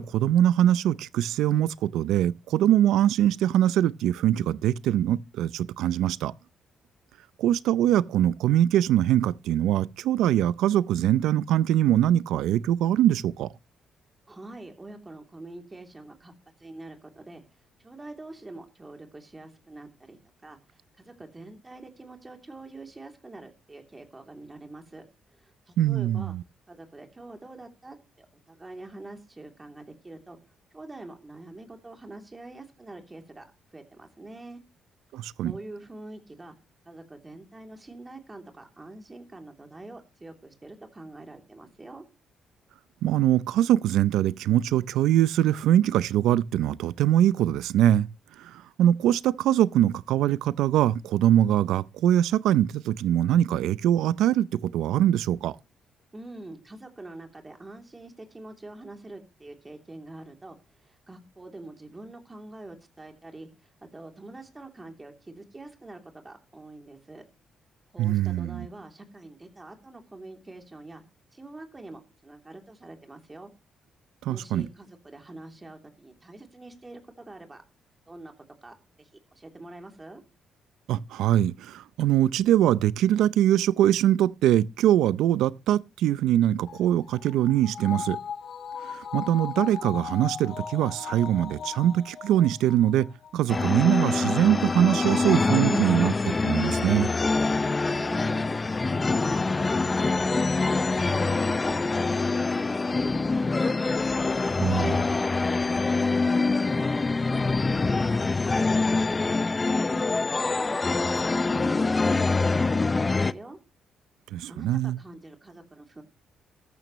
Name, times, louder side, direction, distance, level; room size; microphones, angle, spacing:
voice 1, 0.0-6.3 7.4-13.5 25.8-26.4 35.1-35.5 43.0-48.1 48.4-55.6 68.0-68.7 74.2-74.7 80.9-88.2 88.8-97.1 104.6-105.0 114.3-115.0, right 12 dB, 85° right, 0.5 m, -23 dB
voice 2, 14.3-16.3 16.6-17.4 17.8-20.2 20.4-25.0 25.3-26.4 26.7-30.4 30.7-33.5 33.7-34.6 35.4-36.5 36.8-42.0 56.1-67.2 67.9-71.0 71.3-73.5 74.3-77.6 78.1-78.3 78.6-80.2 97.7-102.1 102.4-103.3 103.6-103.8 104.6-106.9 107.3-107.5 107.8-109.3 109.6-113.6 114.5-116.0, right 2 dB, 20° right, 3.1 m, -45 dB
sound 1, 86.7-93.3 93.7-93.8, left 7 dB, 60° left, 1.8 m, -37 dB
sound 2, 93.5-113.3, left 3 dB, 25° left, 0.6 m, -25 dB
13.5 x 12.0 x 3.1 m
cardioid pair, 90°, 0 cm